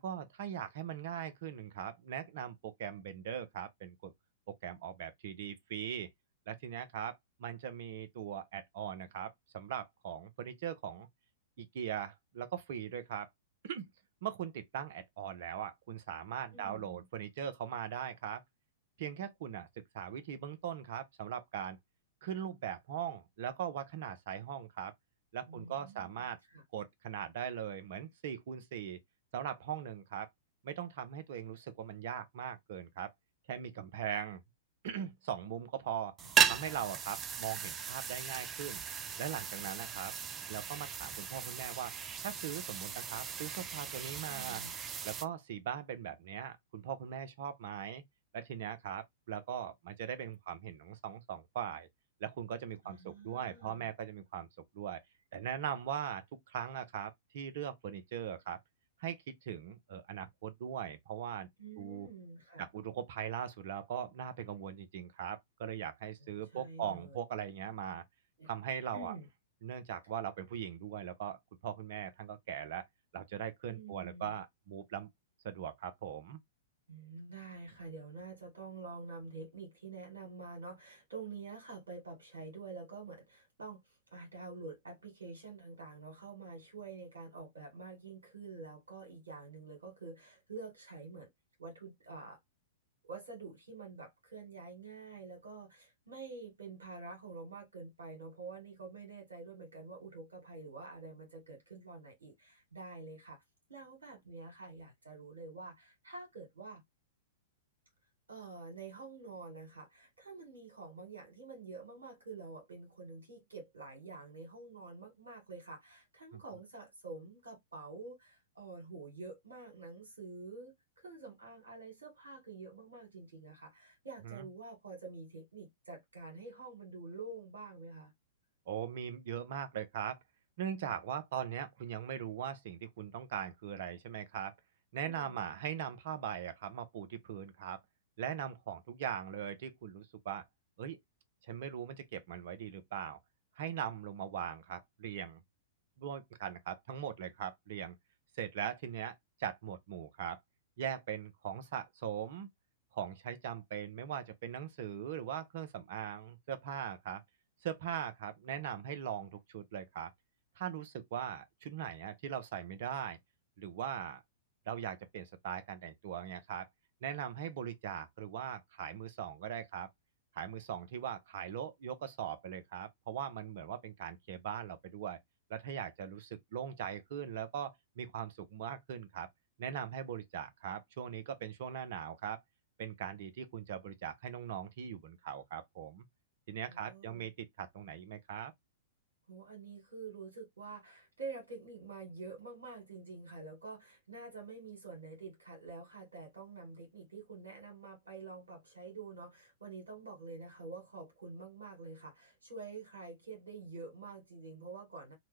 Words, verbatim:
ก็ถ้าอยากให้มันง่ายขึ้นครับแนะนำโปรแกรม Blender ครับเป็นกฎโปรแกรมออกแบบ ทรี ดี ฟรีและทีเนี้ยครับมันจะมีตัว Add-on นะครับสำหรับของเฟอร์นิเจอร์ของ IKEA แล้วก็ฟรีด้วยครับ เมื่อคุณติดตั้ง Add-on แล้วอะคุณสามารถอืดาวน์โหลดเฟมอร์นิเจอร์เขามาได้ครับเพียงแค่คุณอะศึกษาวิธีเบื้องต้นครับสำหรับการขึ้นรูปแบบห้องแล้วก็วัดขนาดไซซ์ห้องครับแล้วอืคุณก็สามารถค่ะกดขนาดได้เลยเหมือน สี่คูณ สี่ สำหรับห้องหนึ่งครับไม่ต้องทำให้ตัวเองรู้สึกว่ามันยากมากเกินครับแค่มีกำแพง สองมุมก็พอทำให้เราอะครับมองเห็นภาพได้ง่ายขึ้นและหลังจากนั้นนะครับเราก็มาถามคุณพ่อคุณแม่ว่าถ้าซื้อสมมุตินะครับซื้อโซฟาตัวนี้มาแล้วก็สีบ้านเป็นแบบเนี้ยคุณพ่อคุณแม่ชอบไหมแล้วทีเนี้ยครับแล้วก็มันจะได้เป็นความเห็นของสองสองฝ่ายแล้วคุณก็จะมีความสุขด้วยพ่อแม่ก็จะมีความสุขด้วยแต่แนะนำว่าทุกครั้งอะครับที่เลือกเฟอร์นิเจอร์อะครับ ให้คิดถึงเอ่ออนาคตด้วยเพราะว่าอืดูมค่ะจากอุทกภัยล่าสุดแล้วก็น่าเป็นกังวลจริงๆครับก็เลยอยากให้ซื้อพใช่วกกล่องเลยพวกอะไรอย่างเงี้ยมาทำให้เราอะอืมเนื่องจากว่าเราเป็นผู้หญิงด้วยแล้วก็คุณพ่อคุณแม่ท่านก็แก่แล้วเราจะได้เคลื่อนอืตัวแล้วก็มมูฟแล้วสะดวกครับผมอืมได้ค่ะเดี๋ยวน่าจะต้องลองนำเทคนิคที่แนะนำมาเนาะตรงเนี้ยค่ะไปปรับใช้ด้วยแล้วก็เหมือนต้องอาดาวน์โหลดแอปพลิเคชันต่างๆเนาะเข้ามาช่วยในการออกแบบมากยิ่งขึ้นแล้วก็อีกอย่างหนึ่งเลยก็คือเลือกใช้เหมือนวัตถุอ่าวัสดุที่มันแบบเคลื่อนย้ายง่ายแล้วก็ไม่เป็นภาระของเรามากเกินไปเนาะเพราะว่านี่ก็ไม่แน่ใจด้วยเหมือนกันว่าอุทกภัยหรือว่าอะไรมันจะเกิดขึ้นตอนไหนอีกได้เลยค่ะ แล้วแบบเนี้ยค่ะอยากจะรู้เลยว่าถ้าเกิดว่าเอ่อในห้องนอนน่ะค่ะถ้ามันมีของบางอย่างที่มันเยอะมากๆคือเราอะเป็นคนหนึ่งที่เก็บหลายอย่างในห้องนอนมากๆเลยค่ะทั้งอือฮึของสะสมกระเป๋าเอ่อโอ้โฮเยอะมากหนังสือเครื่องสำอางอะไรเสื้อผ้าคือเยอะมากๆจริงๆอะค่ะอยากอือฮึ จะรู้ว่าพอจะมีเทคนิคจัดการให้ห้องมันดูโล่งบ้างไหมคะโอ้มีเยอะมากเลยครับเนื่องจากว่าตอนเนี้ยคุณยังไม่รู้ว่าสิ่งที่คุณต้องการคืออะไรใช่ไหมครับแนะอืมนำอะให้นำผ้าใบอะครับมาปูที่พื้นครับและนำของทุกอย่างเลยที่คุณรู้สึกว่าเฮ้ยฉันไม่รู้มันจะเก็บมันไว้ดีหรือเปล่าให้นำลงมาวางครับเรียงร่วมกันนะครับทั้งหมดเลยครับเรียงเสร็จแล้วทีเนี้ยจัดหมวดหมู่ครับแยกเป็นของสะสมของใช้จำเป็นไม่ว่าจะเป็นหนังสือหรือว่าเครื่องสำอางเสื้อผ้าครับ เสื้อผ้าครับแนะนำให้ลองทุกชุดเลยครับถ้ารู้สึกว่าชุดไหนอะที่เราใส่ไม่ได้หรือว่าเราอยากจะเปลี่ยนสไตล์การแต่งตัวเนี่ยครับแนะนำให้บริจาคหรือว่าขายมือสองก็ได้ครับขายมือสองที่ว่าขายโละยกกระสอบไปเลยครับเพราะว่ามันเหมือนว่าเป็นการเคลียร์บ้านเราไปด้วยแล้วถ้าอยากจะรู้สึกโล่งใจขึ้นแล้วก็มีความสุขมากขึ้นครับแนะนำให้บริจาคครับช่วงนี้ก็เป็นช่วงหน้าหนาวครับเป็นการดีที่คุณจะบริจาคให้น้องๆที่อยู่บนเขาครับผม ทีเนี้ยคอ๋รับยังมีอ ติดขัดตรงไหนอีกไหมครับโอ้อันนี้คือรู้สึกว่าได้รับเทคนิคมาเยอะมากๆจริงๆค่ะแล้วก็น่าจะไม่มีส่วนไหนติดขัดแล้วค่ะแต่ต้องนำเทคนิคที่คุณแนะนำมาไปลองปรับใช้ดูเนาะวันนี้ต้องบอกเลยนะคะว่าขอบคุณมากๆเลยค่ะช่วยให้คลายเครียดได้เยอะมากจริงๆเพราะว่าก่อนหน้า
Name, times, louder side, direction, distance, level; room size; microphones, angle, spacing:
voice 1, 0.0-4.1 4.5-6.1 6.5-11.1 11.6-13.3 13.6-13.9 14.2-18.4 19.0-19.7 19.9-21.8 22.2-24.9 25.3-26.4 26.7-29.0 29.3-30.3 30.6-33.1 33.5-34.4 34.8-36.2 36.5-38.8 39.2-40.1 40.5-41.9 42.2-44.6 45.0-48.0 48.3-51.9 52.2-54.5 54.7-55.0 55.3-58.6 59.0-61.5 61.8-62.1 62.6-68.0 68.5-69.2 69.6-72.9 73.1-75.1 75.4-76.4 116.3-116.4 124.3-124.5 128.7-130.2 130.6-134.5 134.9-137.8 138.2-140.4 140.8-141.0 141.5-143.2 143.6-145.4 146.0-147.9 148.4-149.1 149.4-150.4 150.8-152.5 152.9-157.2 157.6-160.1 160.6-163.2 163.6-164.2 164.7-166.7 167.0-169.9 170.3-175.2 175.5-179.3 179.6-182.4 182.8-186.1 186.5-188.5, right 9 dB, 55° right, 0.7 m, -40 dB
voice 2, 16.5-17.0 25.5-26.6 36.2-36.4 44.3-44.7 52.8-53.9 61.6-62.7 66.2-67.2 68.4-68.5 68.9-69.3 73.7-74.4 76.9-91.3 91.6-92.4 93.0-103.4 103.7-106.8 108.3-128.1 135.0-135.5 186.7-187.3 189.3-205.1, right 4 dB, 80° right, 1.4 m, -48 dB
sound 1, 36.2-45.2, right 7 dB, 25° right, 0.4 m, -36 dB
2.8 x 2.2 x 3.2 m
figure-of-eight pair, 105°, 0 cm